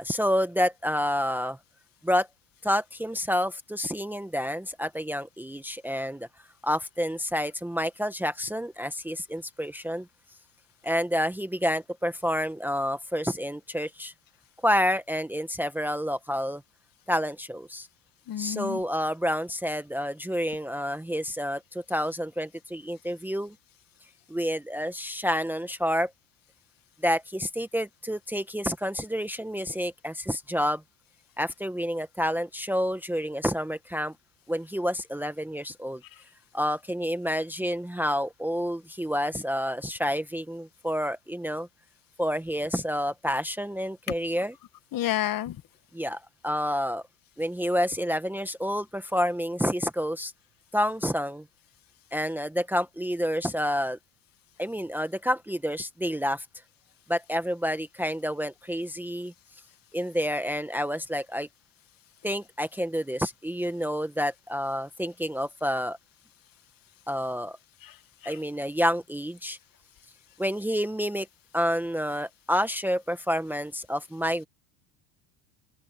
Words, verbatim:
so that uh, Brott taught himself to sing and dance at a young age and often cites Michael Jackson as his inspiration. And uh, he began to perform uh, first in church choir and in several local talent shows. Mm. So uh, Brown said uh, during uh, his uh, two thousand twenty-three interview with uh, Shannon Sharp that he stated to take his consideration music as his job after winning a talent show during a summer camp when he was eleven years old. Uh, can you imagine how old he was uh, striving for, you know, for his uh, passion and career? Yeah. Yeah. Uh, when he was eleven years old performing Cisco's Tong Song, and uh, the camp leaders uh, I mean, uh, the camp leaders, they laughed, but everybody kind of went crazy in there. And I was like, I think I can do this. You know, that uh, thinking of, uh, uh, I mean, a young age. When he mimicked on uh, Usher performance of My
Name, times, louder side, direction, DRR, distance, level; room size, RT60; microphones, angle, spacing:
voice 1, 0.0-1.6 2.0-2.3 2.6-6.3 6.6-10.1 10.8-14.1 14.6-16.6 17.1-17.9 18.4-23.5 24.3-26.1 27.0-30.8 31.4-34.1 34.5-36.0 36.5-41.7 42.2-44.5 45.9-47.0 47.4-50.3 50.7-51.4 52.1-54.0 54.6-56.4 57.1-59.3 59.9-61.5 62.2-66.0 67.1-67.6 68.2-69.6 70.4-71.3 71.5-74.4, equal, 5° right, 1.1 m, -29 dB
voice 2, 18.3-18.8 44.9-45.6 67.8-68.0 68.2-68.4, left 12 dB, 45° left, 1.8 m, -30 dB
open air
supercardioid pair, 120°, 49 cm